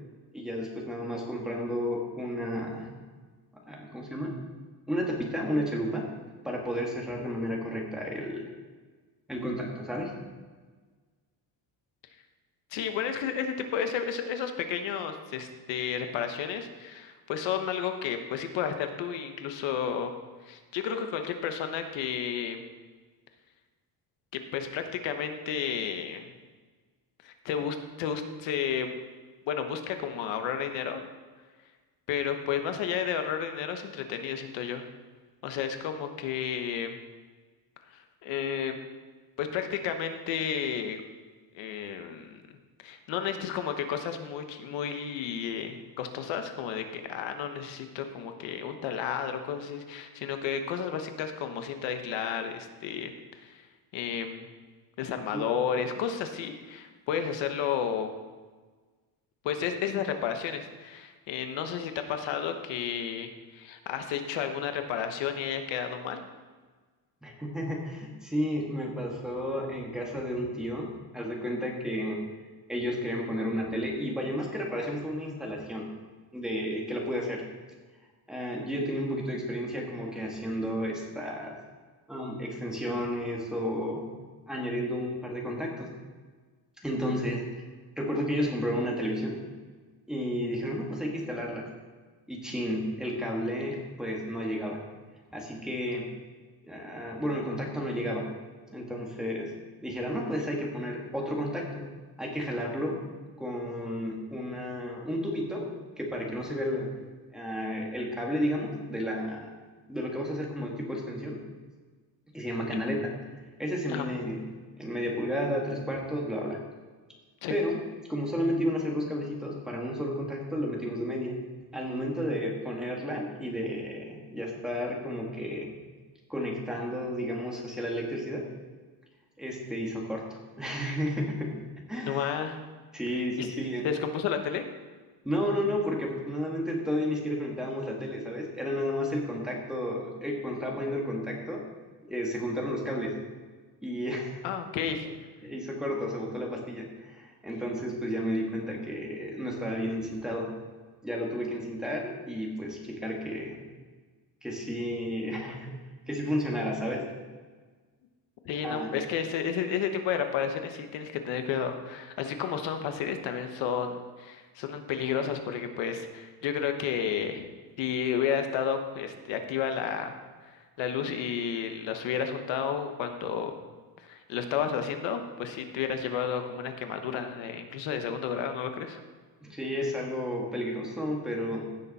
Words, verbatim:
y ya después nada más comprando una, ah, ¿cómo se llama? Una tapita, una chalupa, para poder cerrar de manera correcta el, el contacto, ¿sabes? Sí, bueno, es que ese tipo de ese- esos esos pequeños este, reparaciones, pues son algo que pues sí puedes hacer tú, incluso yo creo que cualquier persona que, que pues prácticamente se bus- se bus- se, bueno, busca como ahorrar dinero, pero pues más allá de ahorrar dinero es entretenido, siento yo. O sea, es como que eh, pues prácticamente em, no necesitas como que cosas muy, muy eh, costosas, como de que, ah, no necesito como que un taladro, cosas así, sino que cosas básicas como cinta de aislar, este, em, desarmadores, cosas así, puedes hacerlo, pues es, esas reparaciones. Eh, no sé si te ha pasado que has hecho alguna reparación y haya quedado mal. Sí, me pasó en casa de un tío. Haz de cuenta que ellos querían poner una tele y vaya, más que reparación fue una instalación de que la pude hacer. Ah, yo ya tenía un poquito de experiencia como que haciendo estas um, extensiones o añadiendo un par de contactos. Entonces, recuerdo que ellos compraron una televisión y dijeron, no, pues hay que instalarlas. Y chin, el cable pues no llegaba. Así que, ah, bueno, el contacto no llegaba. Entonces dijeron, no, pues hay que poner otro contacto. Hay que jalarlo con una, un tubito que para que no se vea el, ah, el cable, digamos, de la, de lo que vas a hacer como el tipo de extensión, que se llama canaleta. Ese se Ajá, mide en media pulgada, tres cuartos, bla, bla. sí. Pero como solamente iban a ser dos cablecitos para un solo contacto, lo metimos de media. Al momento de ponerla y de ya estar como que conectando, digamos, hacia la electricidad, este hizo corto. No más. Sí, ¿Y sí, se sí. se descompuso la tele? No, no, no, porque afortunadamente todavía ni siquiera conectábamos la tele, ¿sabes? Era nada más el contacto, eh, cuando estaba poniendo el contacto, eh, se juntaron los cables y Ah, ok. hizo corto, se botó la pastilla. Entonces, pues ya me di cuenta que no estaba bien encintado. Ya lo tuve que encintar y pues checar que, que sí, que sí funcionara, ¿sabes? Sí, no, Ah, es que ese, ese, ese tipo de reparaciones sí tienes que tener cuidado. Así como son fáciles, también son, son peligrosas porque pues yo creo que si hubiera estado este, activa la, la luz y los hubieras juntado cuando lo estabas haciendo, pues sí te hubieras llevado como una quemadura, eh, incluso de segundo grado, ¿no lo crees? sí, es algo peligroso, pero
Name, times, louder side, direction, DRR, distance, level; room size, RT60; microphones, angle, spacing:
voice 1, 0.3-2.9 3.7-4.3 4.9-6.1 6.4-8.5 9.3-10.1 55.3-55.4 67.2-72.2 72.7-75.8 76.3-77.4 78.3-81.5 82.1-84.0 84.5-85.9 86.8-87.6 88.0-89.4 90.1-91.7 92.3-94.8 95.3-96.1 96.6-98.2 98.7-99.5 99.8-101.8 102.2-102.9 103.4-105.6 106.0-106.9 107.3-109.5 109.9-111.4 112.3-113.1 113.6-114.5 114.8-116.6 117.5-117.8 118.1-121.4 121.7-125.7 126.3-128.4 129.4-131.5 131.9-132.3 132.9-133.8 135.2-141.6 142.1-143.2 143.8-144.4 145.4-150.5 151.0-153.6 154.4-155.7 156.1-157.1 158.6-158.9 179.4-181.7, equal, ahead, -2 dB, 1.7 m, -32 dB
voice 2, 12.7-20.1 20.4-22.6 24.3-26.3 27.2-28.9 29.5-31.0 32.1-34.8 35.4-36.9 37.9-38.8 39.4-41.0 41.5-42.4 42.8-53.7 53.9-54.5 55.0-58.1 59.4-66.2 112.7-112.8 113.9-114.1 117.4-117.5 132.0-132.6 133.4-133.5 133.8-134.6 144.4-145.1 158.4-167.5 167.8-170.1 170.4-173.5 174.0-179.0, left 8 dB, 80° left, 7 dB, 1.1 m, -32 dB
16.0 x 6.8 x 4.2 m, 1.4 s
cardioid pair, 170°, 44 cm